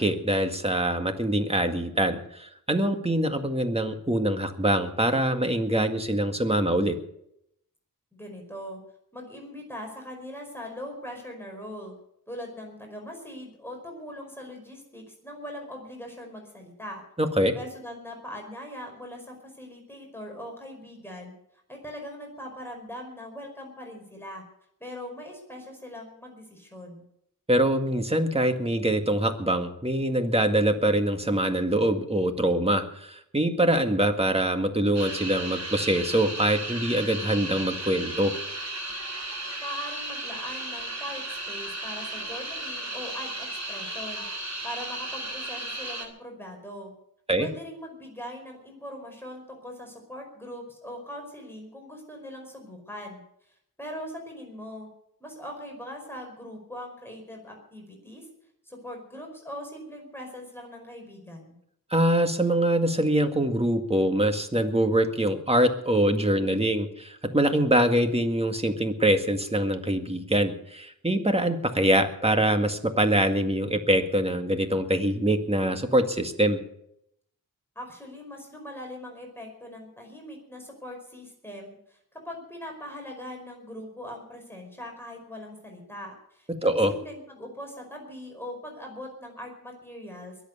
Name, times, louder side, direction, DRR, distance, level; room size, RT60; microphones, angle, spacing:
voice 1, 0.0-7.0 17.2-17.5 27.5-38.3 47.3-47.5 61.9-76.6 86.6-86.9, right 1 dB, 15° right, 6 dB, 1.9 m, -24 dB
voice 2, 8.1-8.8 9.1-11.9 12.3-17.0 17.6-21.3 21.7-24.4 24.8-27.1 39.6-46.9 47.4-54.9 55.2-58.3 58.7-61.6 77.8-82.0 82.3-90.4, equal, 5° left, 0 dB, 5.0 m, -41 dB
sound 1, 34.9-46.0, right 1 dB, 45° right, 3.3 m, -35 dB
22.5 x 8.3 x 6.8 m, 0.74 s
wide cardioid pair, 65°, 36 cm